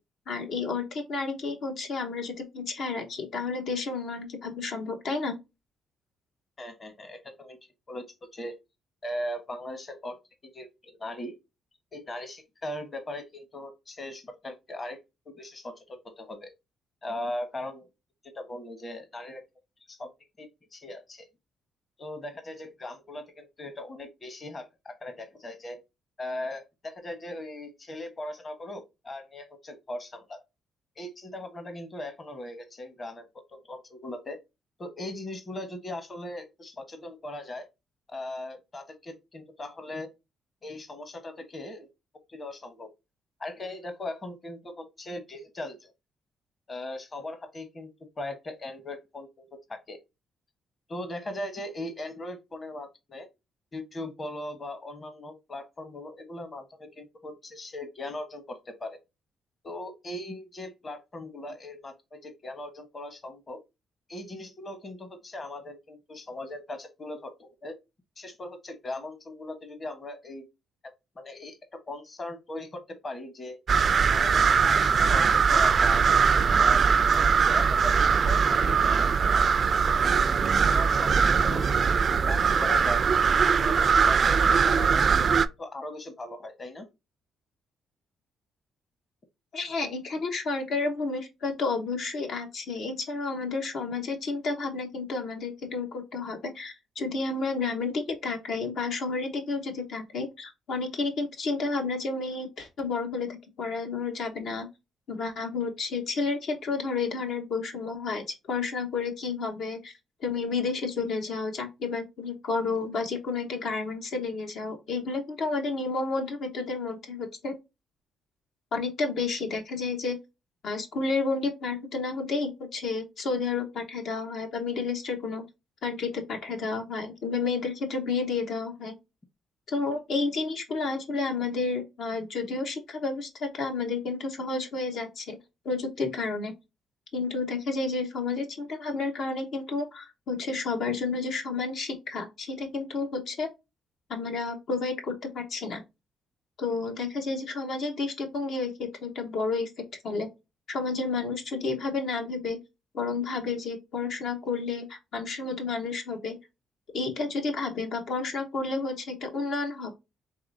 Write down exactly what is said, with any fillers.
আর এই অর্ধেক নারীকেই হচ্ছে আমরা যদি পিছায় রাখি তাহলে দেশের উন্নয়ন কিভাবে সম্ভব, তাই না? হ্যাঁ, হ্যাঁ, হ্যাঁ, এটা তুমি ঠিক বলেছো যে আহ, বাংলাদেশের অর্ধেকই যে নারী, এই নারী শিক্ষার ব্যাপারে কিন্তু হচ্ছে সরকারকে আরেকটু বেশি সচেতন হতে হবে। আহ কারণ যেটা বললে যে নারীরা কিন্তু সব দিক দিয়ে পিছিয়ে আছে। তো দেখা যায় যে গ্রামগুলোতে কিন্তু এটা অনেক বেশি হাক- আকারে দেখা যায় যে আহ দেখা যায় যে ওই ছেলে পড়াশোনা করুক আর নিয়ে হচ্ছে ঘর সামলাক, এই চিন্তা ভাবনাটা কিন্তু এখনো রয়ে গেছে গ্রামের প্রত্যন্ত অঞ্চলগুলোতে। তো এই জিনিসগুলো যদি আসলে একটু সচেতন করা যায় আহ তাদেরকে, কিন্তু তাহলে এই সমস্যাটা থেকে মুক্তি দেওয়া সম্ভব। আর কি দেখো, এখন কিন্তু হচ্ছে ডিজিটাল যুগ। আহ, সবার হাতেই কিন্তু প্রায় একটা অ্যান্ড্রয়েড ফোন কিন্তু থাকে। তো দেখা যায় যে এই অ্যান্ড্রয়েড ফোনের মাধ্যমে ইউটিউব বলো বা অন্যান্য প্ল্যাটফর্ম বলো, এগুলোর মাধ্যমে কিন্তু হচ্ছে সে জ্ঞান অর্জন করতে পারে। তো এই যে প্ল্যাটফর্ম গুলা, এর মাধ্যমে যে জ্ঞান অর্জন করা সম্ভব, এই জিনিসগুলো কিন্তু হচ্ছে আমাদের কিন্তু সমাজের কাছে তুলে ধরতে হবে। বিশেষ করে হচ্ছে গ্রাম অঞ্চল গুলাতে যদি আমরা এই আহ, মানে এই একটা কনসার্ন তৈরি করতে পারি যে আহ, নারী শিক্ষা অর্জন করা যায়, আহ, সেক্ষেত্রে হচ্ছে একেবারেই অর্ধেক নারী কিন্তু আহ, সমাজ অর্ধেক যদি কাজ করা যায়, তাহলে কিন্তু সমাজের উন্নয়নের দিকে কিন্তু আরো বেশি ভালো হয়, তাই না? হ্যাঁ, এখানে সরকারের ভূমিকা তো অবশ্যই আছে। এছাড়াও আমাদের সমাজের চিন্তা ভাবনা কিন্তু আমাদেরকে দূর করতে হবে। যদি আমরা গ্রামের দিকে তাকাই বা শহরের দিকেও যদি তাকাই, অনেকেরই কিন্তু চিন্তা ভাবনা যে মেয়ে তো বড় হলে তাকে পড়ানো যাবে না, বা হচ্ছে ছেলের ক্ষেত্রেও ধরো এই ধরনের বৈষম্য হয় যে পড়াশোনা করে কি হবে, তুমি বিদেশে চলে যাও, চাকরি বাকরি করো, বা যে কোনো একটা গার্মেন্টস এ লেগে যাও। এগুলো কিন্তু আমাদের নিম্ন মধ্যবিত্তদের মধ্যে হচ্ছে অনেকটা বেশি দেখা যায় যে আহ, স্কুলের গন্ডি পার হতে না হতেই হচ্ছে সৌদি আরব পাঠায় দেওয়া হয় বা মিডল ইস্টের কোনো কান্ট্রিতে পাঠায় দেওয়া হয়, কিংবা মেয়েদের ক্ষেত্রে বিয়ে দিয়ে দেওয়া হয়। তো এই জিনিসগুলো আসলে আমাদের আহ, যদিও শিক্ষা ব্যবস্থাটা আমাদের কিন্তু সহজ হয়ে যাচ্ছে প্রযুক্তির কারণে, কিন্তু দেখা যায় যে সমাজের চিন্তা ভাবনার কারণে কিন্তু হচ্ছে সবার জন্য যে সমান শিক্ষা সেটা কিন্তু হচ্ছে আমরা প্রোভাইড করতে পারছি না। তো দেখা যায় যে সমাজের দৃষ্টিভঙ্গি ওই ক্ষেত্রে একটা বড় ইফেক্ট ফেলে। সমাজের মানুষ যদি এভাবে না ভেবে বরং ভাবে যে পড়াশোনা করলে মানুষের মতো মানুষ হবে, এইটা যদি ভাবে বা পড়াশোনা করলে হচ্ছে একটা উন্নয়ন হবে,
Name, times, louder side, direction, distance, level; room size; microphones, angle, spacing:
voice 1, 0.3-5.4 89.5-104.7 105.1-109.9 110.2-117.5 118.7-120.2 120.6-125.4 125.8-128.9 129.7-135.4 135.6-136.5 137.1-143.5 144.1-145.8 146.6-149.7 150.0-150.3 150.7-152.6 152.9-156.4 156.9-159.9, left 4 dB, 70° left, 1.0 m, -31 dB
voice 2, 6.6-7.6 7.9-8.5 9.0-10.2 10.4-11.3 11.9-15.0 15.2-16.5 17.0-17.9 18.3-19.4 19.9-20.1 20.4-21.3 22.0-25.8 26.2-30.4 31.0-34.4 34.8-37.6 38.1-40.1 40.6-41.9 42.3-42.9 43.4-45.9 46.7-47.9 48.2-50.0 50.9-53.3 53.7-59.0 59.6-63.6 64.1-67.7 68.2-70.4 71.1-71.6 71.9-73.6 74.1-76.0 76.6-79.4 79.8-81.8 82.3-83.0 83.6-86.9, left 1 dB, 35° left, 1.1 m, -39 dB
sound 1, 73.7-85.5, right 6 dB, 45° right, 0.4 m, -21 dB
4.8 x 3.1 x 2.5 m
cardioid pair, 90°, 0 cm